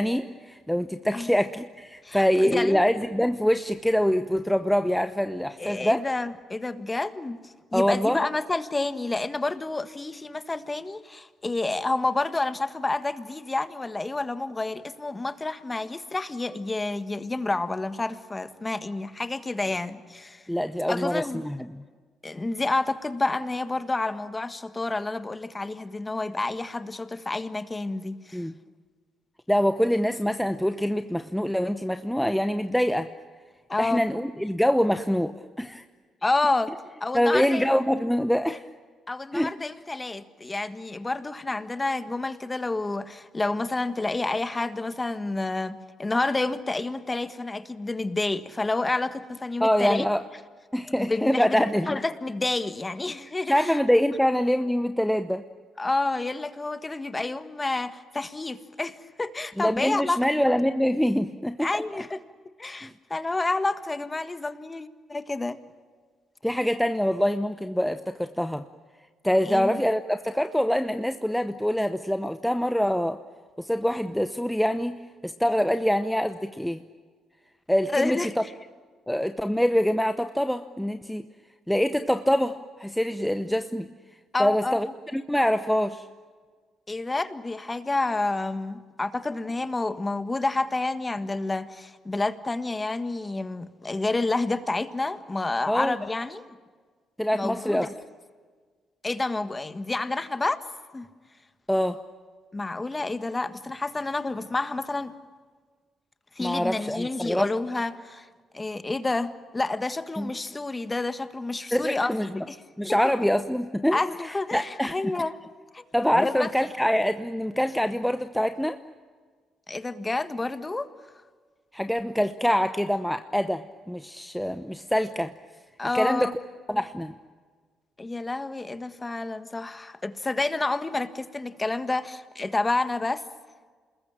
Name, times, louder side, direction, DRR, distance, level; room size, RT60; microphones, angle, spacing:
voice 1, 0.0-6.0 7.7-8.2 20.5-21.8 28.3-28.5 29.5-33.1 33.8-35.8 37.1-38.6 39.3-39.5 49.6-50.2 50.7-52.0 53.5-55.4 59.6-61.8 62.8-62.9 66.4-68.6 69.2-73.2 73.6-75.0 75.2-76.8 77.7-78.2 79.1-81.2 81.7-83.9 84.4-84.9 85.1-86.0 95.7-95.9 97.2-97.9 101.7-102.0 106.4-107.5 110.2-110.3 111.7-112.3 112.8-114.0 114.2-115.0 115.9-118.8 121.7-125.3 125.9-126.3 126.7-127.1, equal, 5° left, 9 dB, 0.9 m, -25 dB
voice 2, 2.0-2.8 5.6-20.4 20.9-21.4 22.2-28.5 33.7-34.0 36.2-36.7 37.0-37.7 38.5-38.6 39.1-50.1 51.0-53.8 55.8-60.2 61.6-62.2 62.6-65.6 69.4-69.8 77.9-78.5 84.3-84.8 86.9-96.6 97.3-97.9 99.0-100.6 100.9-101.1 102.5-105.1 106.3-108.3 108.5-112.6 112.9-113.0 113.9-115.4 115.7-115.8 116.1-116.5 119.7-120.9 125.8-126.3 128.0-133.2, left 2 dB, 20° left, 11 dB, 1.6 m, -29 dB
28.0 x 21.0 x 8.9 m, 1.5 s
cardioid pair, 90°, 0 cm